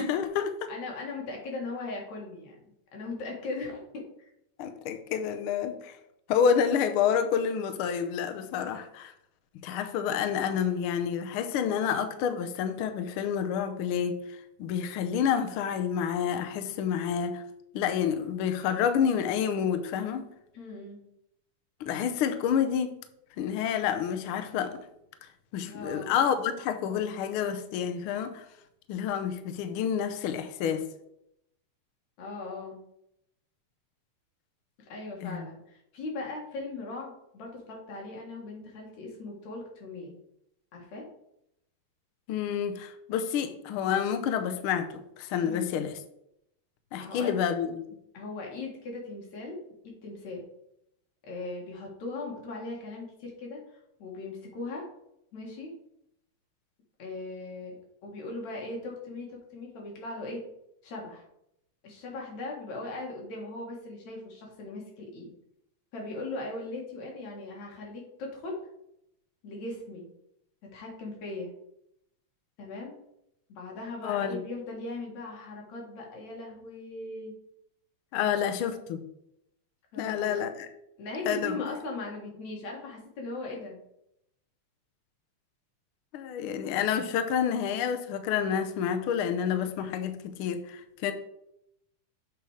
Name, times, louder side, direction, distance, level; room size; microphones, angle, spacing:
voice 1, 0.0-0.7 4.6-6.0 6.3-9.1 9.6-17.4 17.7-20.2 21.8-22.9 23.4-24.8 25.5-28.4 28.9-30.8 35.2-35.5 42.3-46.0 46.9-47.8 74.0-74.4 78.1-79.0 80.0-80.7 81.3-81.6 86.1-91.1, left 8 dB, 90° left, 1.1 m, -29 dB
voice 2, 0.7-2.6 2.9-4.3 20.5-21.0 25.6-26.2 32.2-32.8 34.9-40.1 40.7-41.0 45.4-45.7 47.0-47.5 48.1-50.4 51.2-53.6 54.0-54.9 55.3-55.7 57.0-57.8 58.0-60.4 60.8-61.2 61.8-65.3 65.9-68.6 69.4-70.1 70.6-71.5 72.6-72.9 73.5-77.3 78.1-78.4 79.9-80.4 81.0-83.8, left 2 dB, 70° left, 3.1 m, -39 dB
7.2 x 4.6 x 4.9 m
omnidirectional pair, 3.3 m